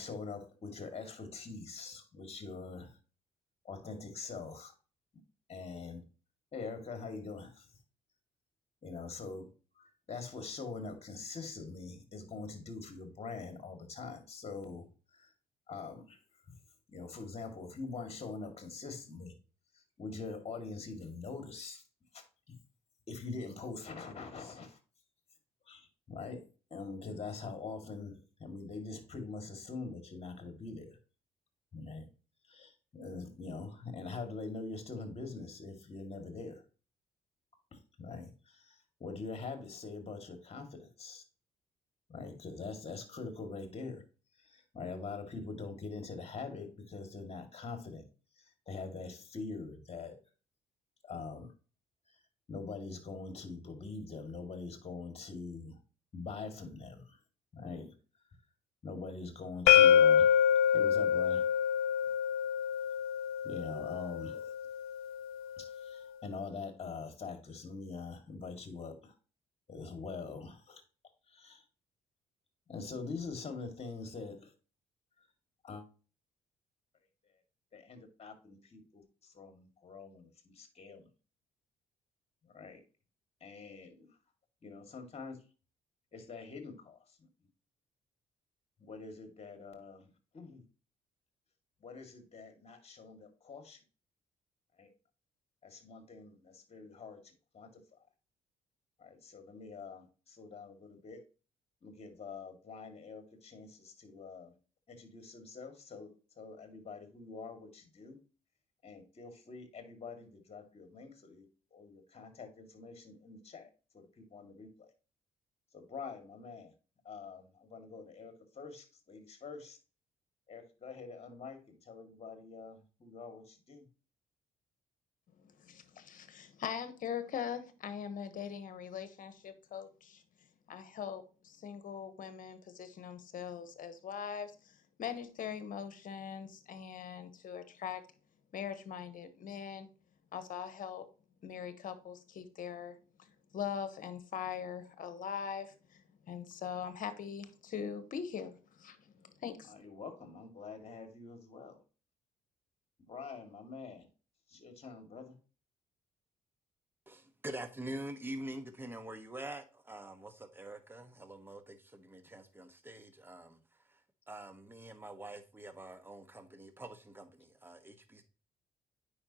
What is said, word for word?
showing up with your expertise, with your authentic self. And, hey, Erica, how you doing? You know, so that's what showing up consistently is going to do for your brand all the time. So, um, you know, for example, if you weren't showing up consistently, would your audience even notice if you didn't post for two weeks? Right? And because that's how often, I mean, they just pretty much assume that you're not going to be there. Right? Uh, you know, and how do they know you're still in business if you're never there? Right? What do your habits say about your confidence? Right? Because that's that's critical right there. Right? A lot of people don't get into the habit because they're not confident. They have that fear that um, nobody's going to believe them. Nobody's going to buy from them. Right? Nobody's going to. Uh, hey, what's up, brother? You know, um, and all that uh, factors. Let me uh, invite you up as well. And so these are some of the things that um, that end up stopping people from growing, from scaling, right? And, you know, sometimes it's that hidden cost. What is it that, uh, what is it that not showing up costs you, right? That's one thing that's very hard to quantify, right? So let me uh, slow down a little bit. I'm gonna give uh, Brian and Erica chances to uh, introduce themselves. So tell everybody who you are, what you do, and feel free, everybody, to drop your links or, or your contact information in the chat for the people on the replay. So Brian, my man, um, I'm gonna go to Erica first, ladies first. Erica, go ahead and unmic and tell everybody uh, who you are, what you do. Hi, I'm Erica. I am a dating and relationship coach. I help single women position themselves as wives, manage their emotions, and to attract marriage-minded men. Also, I help married couples keep their love and fire alive. And so I'm happy to be here. Thanks. Uh, you're welcome. I'm glad to have you as well. Brian, my man, it's your turn, brother. Good afternoon, evening, depending on where you at. Um, what's up, Erica? Hello, Mo. Thanks for giving me a chance to be on the stage. Um, um, me and my wife, we have our own company, publishing company, uh, H B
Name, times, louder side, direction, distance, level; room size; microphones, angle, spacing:
voice 1, 0.0-3.0 3.6-4.7 5.5-6.0 6.5-7.7 8.8-9.5 9.8-15.3 15.7-16.2 16.5-16.6 16.9-19.4 19.7-21.8 22.1-22.6 23.1-24.8 25.7-31.0 31.7-32.1 32.4-36.6 37.7-41.2 42.1-44.0 44.4-48.0 48.4-50.2 51.0-51.5 52.1-52.2 52.5-55.8 56.1-57.2 57.5-57.9 58.8-60.3 60.7-61.5 63.4-64.5 65.6-69.1 69.7-70.8 71.3-71.6 72.7-74.5 75.6-75.8 77.7-81.1 82.4-82.8 83.4-84.1 84.6-85.4 86.1-87.3 88.8-90.1 90.3-90.6 91.8-93.8 94.8-94.9 95.6-98.0 99.0-101.2 101.8-104.5 104.9-108.2 108.8-114.9 115.7-116.7 117.0-119.8 120.5-123.9 149.7-151.8 153.1-154.1 154.5-155.3, left 4 dB, 40° left, 2.2 m, -44 dB
sound 1, 59.7-65.5, left 9 dB, 85° left, 0.4 m, -26 dB
voice 2, 125.6-130.2 130.7-138.0 138.5-139.9 140.3-141.1 141.4-145.7 146.3-149.0 149.4-149.7, left 8 dB, 60° left, 1.1 m, -41 dB
voice 3, 157.1-163.6 163.9-164.0 164.3-168.2, right 1 dB, 15° right, 1.3 m, -46 dB
8.7 x 5.5 x 2.9 m
supercardioid pair, 65°, 15 cm